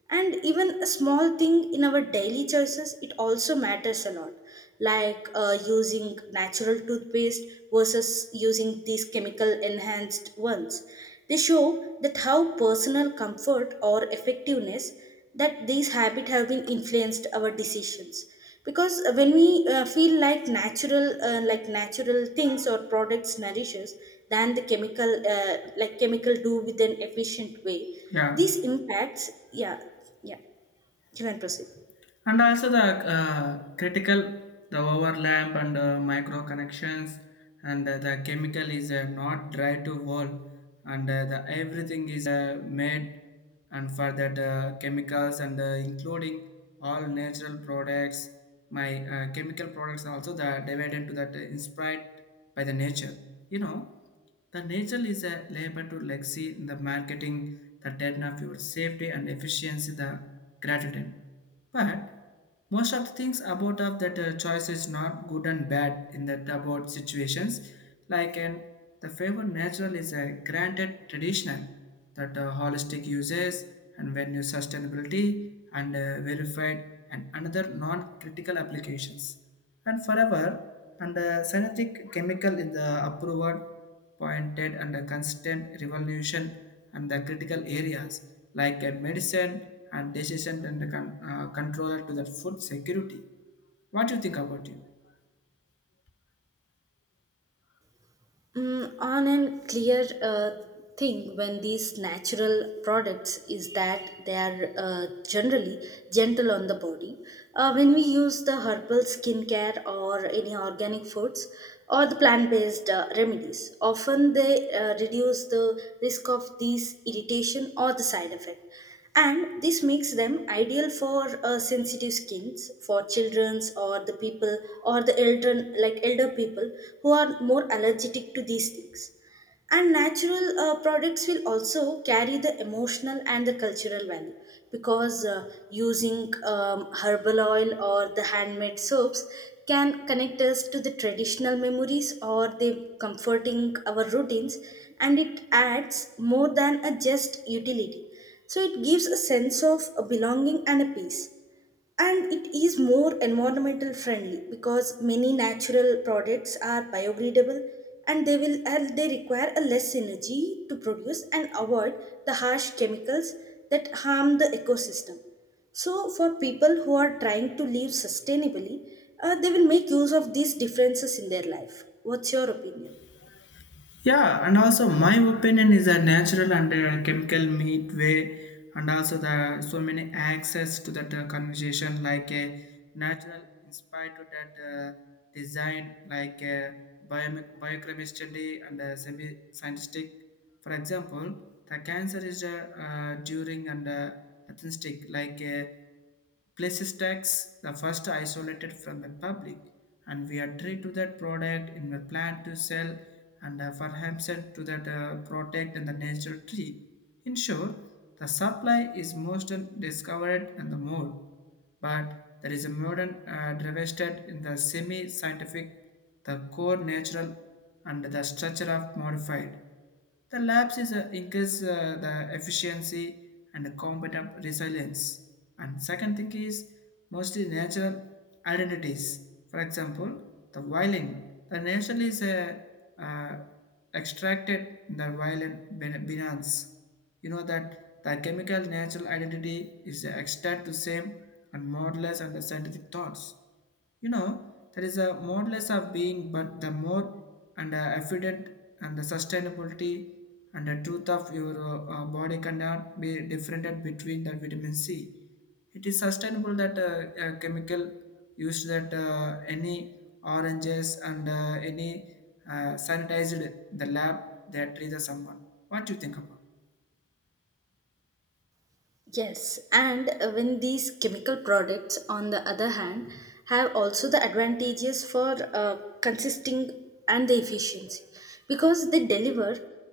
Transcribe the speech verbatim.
And even a small thing in our daily choices, it also matters a lot, like uh, using natural toothpaste versus using these chemical enhanced ones. They show that how personal comfort or effectiveness, that these habits have been influenced our decisions. Because uh, when we uh, feel like natural uh, like natural things or products nourishes than the chemical uh, like chemical do with an efficient way, Yeah. these impacts, yeah, yeah, you can proceed. And also the uh, critical the overlap and uh, micro connections, and uh, the chemical is uh, not dry to wall, and uh, the everything is uh, made and for that uh, chemicals, and uh, including all natural products. My uh, chemical products are also the divided to that uh, inspired by the nature, you know. The nature is a labor to legacy in the marketing, the dead of your safety and efficiency, the gratitude. But most of the things about of that uh, choice is not good and bad in that about situations, like in the favor natural is a granted traditional that uh, holistic uses and venue sustainability and uh, verified and another non-critical applications, and forever and uh, synthetic chemical in the approved pointed and a constant revolution and the critical areas like a medicine and decision and the con- uh, control to the food security. What do you think about you? Mm, on a clear uh, thing when these natural products is that they are uh, generally gentle on the body. Uh, when we use the herbal skincare or any organic foods or the plant-based uh, remedies, often they uh, reduce the risk of these irritation or the side effect, and this makes them ideal for uh, sensitive skins for children's or the people or the elder like elder people who are more allergic to these things. And natural uh, products will also carry the emotional and the cultural value, because uh, using um, herbal oil or the handmade soaps can connect us to the traditional memories or the comforting our routines, and it adds more than a just utility, so it gives a sense of a belonging and a peace. And it is more environmental friendly because many natural products are biodegradable, and they will and they require a less energy to produce and avoid the harsh chemicals that harm the ecosystem. So for people who are trying to live sustainably, uh, they will make use of these differences in their life. What's your opinion? Yeah, and also my opinion is a natural and uh, chemical meat way, and also the so many access to that uh, conversation like a natural inspired to that uh, design like a bio biochemistry and uh, semi scientific. For example, the cancer is uh, uh, during and uh, atheistic like a Placistex, the first isolated from the public, and we are treated to that product in the plan to sell, and uh, perhaps to that uh, protect and the natural tree. In short, the supply is most discovered and the more, but there is a modern uh, divested in the semi-scientific, the core natural, and the structure of modified. The labs is uh, increase uh, the efficiency and the combative resilience. And second thing is mostly natural identities. For example, the violin. The natural is uh, uh, extracted in the violin bin- binance. You know that the chemical natural identity is uh, extract the same and modelers and the scientific thoughts. You know, there is a modulus of being, but the more and uh, evident and the sustainability and the truth of your uh, uh, body cannot be differentiated between the vitamin C. It is sustainable that uh, uh, chemical used that uh, any oranges and uh, any uh, sanitized the lab that treat someone. What do you think about? Yes, and uh, when these chemical products, on the other hand, have also the advantages for uh, consisting and the efficiency, because they deliver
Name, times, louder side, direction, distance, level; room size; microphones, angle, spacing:
voice 1, 0.1-14.9 15.3-27.9 28.4-29.8 30.2-30.4 31.1-31.7 98.5-100.6 101.0-129.1 129.7-151.3 152.0-157.6 158.1-162.0 162.3-163.3 163.7-165.2 165.7-168.8 169.2-172.9 269.1-276.7 277.1-279.6, right 2 dB, 15° right, 1.0 m, -26 dB
voice 2, 28.1-28.5 32.3-34.4 34.7-37.2 37.6-40.6 40.8-43.1 43.7-46.5 46.8-48.3 48.7-52.1 52.6-53.9 54.5-60.3 60.6-61.2 61.7-62.1 62.7-67.7 68.1-68.6 69.0-71.8 72.2-73.7 74.0-79.3 79.9-80.7 81.0-83.7 84.2-86.6 86.9-88.2 88.5-89.6 89.9-93.2 93.9-94.8 173.2-173.6 174.0-182.7 182.9-185.0 185.3-189.4 189.6-190.2 190.7-191.4 191.7-194.2 194.6-195.7 196.6-199.6 200.1-203.0 203.4-206.8 207.3-207.8 208.2-211.2 211.8-212.2 212.4-215.7 216.2-217.4 217.8-219.6 220.3-223.2 223.5-225.2 225.6-226.6 227.1-228.1 228.4-229.3 229.5-230.3 230.5-232.6 233.0-233.5 233.9-236.7 237.2-237.8 238.0-241.2 241.5-243.3 244.0-247.2 247.6-248.5 248.8-250.1 250.5-255.1 255.7-257.9 258.4-259.9 260.2-262.0 262.5-265.4 265.7-266.4, left 3 dB, 60° left, 1.1 m, -30 dB
23.5 x 18.5 x 9.7 m
head